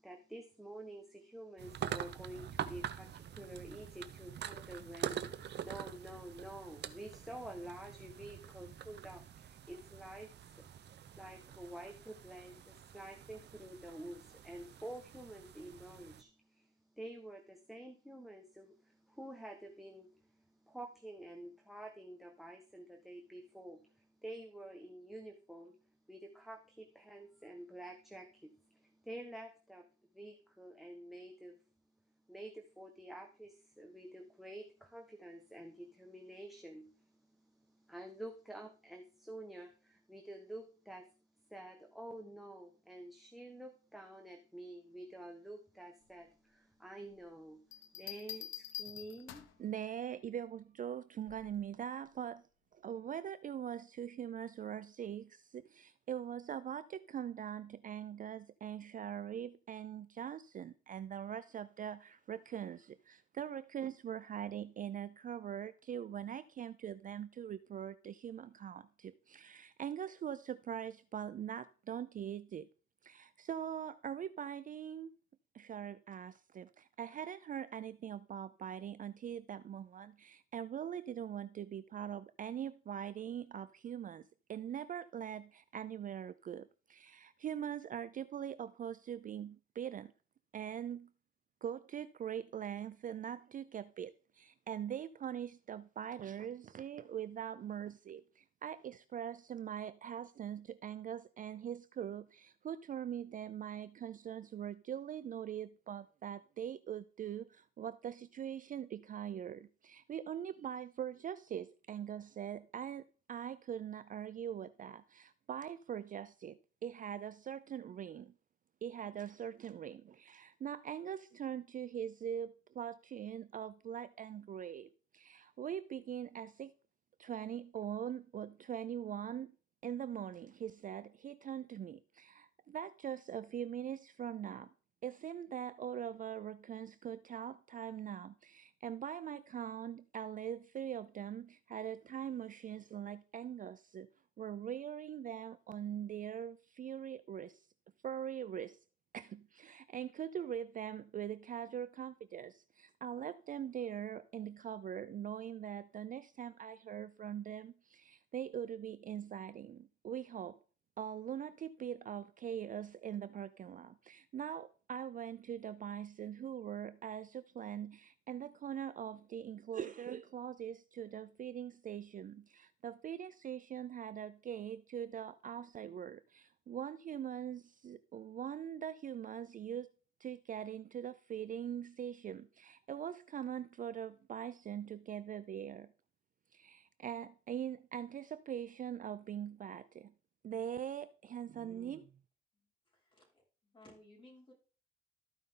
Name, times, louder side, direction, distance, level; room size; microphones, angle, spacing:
voice 1, 0.0-25.8 26.1-29.8 30.1-31.6 32.3-41.0 41.5-49.6, right 1 dB, ahead, 1.3 m, -50 dB
sound 1, 1.6-16.2, right 10 dB, 60° right, 0.8 m, -45 dB
sound 2, 47.7-49.7 51.3-51.6, left 10 dB, 80° left, 1.0 m, -46 dB
voice 2, 49.6-52.4 52.7-72.7 73.0-75.1 75.5-90.1 90.5-91.1 91.6-118.3 118.8-126.7 127.2-129.5 129.8-134.7 135.0-144.1 144.4-147.7 148.0-148.8 149.1-160.6 161.0-179.9 180.2-185.9 186.5-190.1 190.4-192.1, right 9 dB, 40° right, 0.4 m, -42 dB
voice 3, 192.9-193.4 193.7-194.5, left 1 dB, 25° left, 5.1 m, -59 dB
13.5 x 5.3 x 3.7 m
cardioid pair, 90°, 20 cm